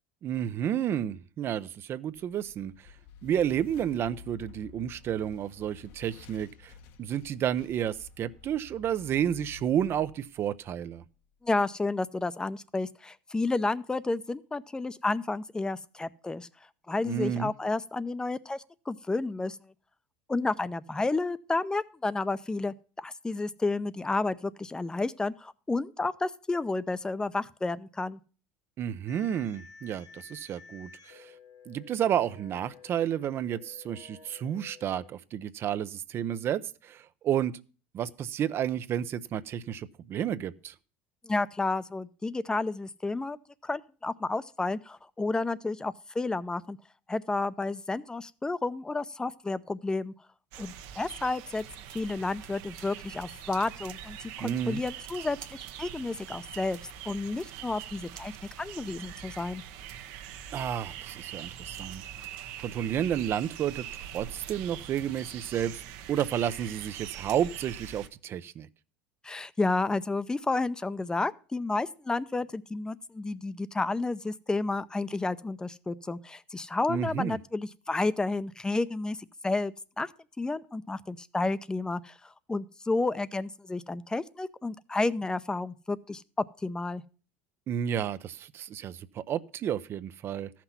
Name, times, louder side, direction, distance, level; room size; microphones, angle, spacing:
voice 1, 0.2-2.9 3.2-6.7 7.0-11.0 17.1-17.5 28.8-31.3 31.7-37.6 37.9-40.7 54.4-54.8 60.5-62.0 62.6-63.9 64.1-65.8 66.1-68.7 76.9-77.4 87.7-90.5, right 10 dB, 45° right, 0.6 m, -31 dB
sound 1, 2.1-11.2, left 7 dB, 65° left, 1.1 m, -52 dB
voice 2, 11.4-16.5 16.9-19.6 20.3-28.2 41.2-43.4 43.6-46.8 47.1-50.1 50.6-51.6 51.9-55.4 55.8-56.8 57.1-59.6 69.2-79.2 79.4-80.1 80.4-82.1 82.5-86.2 86.6-87.0, left 3 dB, 15° left, 0.6 m, -31 dB
sound 2, 29.1-35.1, left 5 dB, 90° left, 2.9 m, -52 dB
sound 3, 50.5-68.1, right 10 dB, 70° right, 1.0 m, -43 dB
14.0 x 6.0 x 5.7 m
supercardioid pair, 90°, 6 cm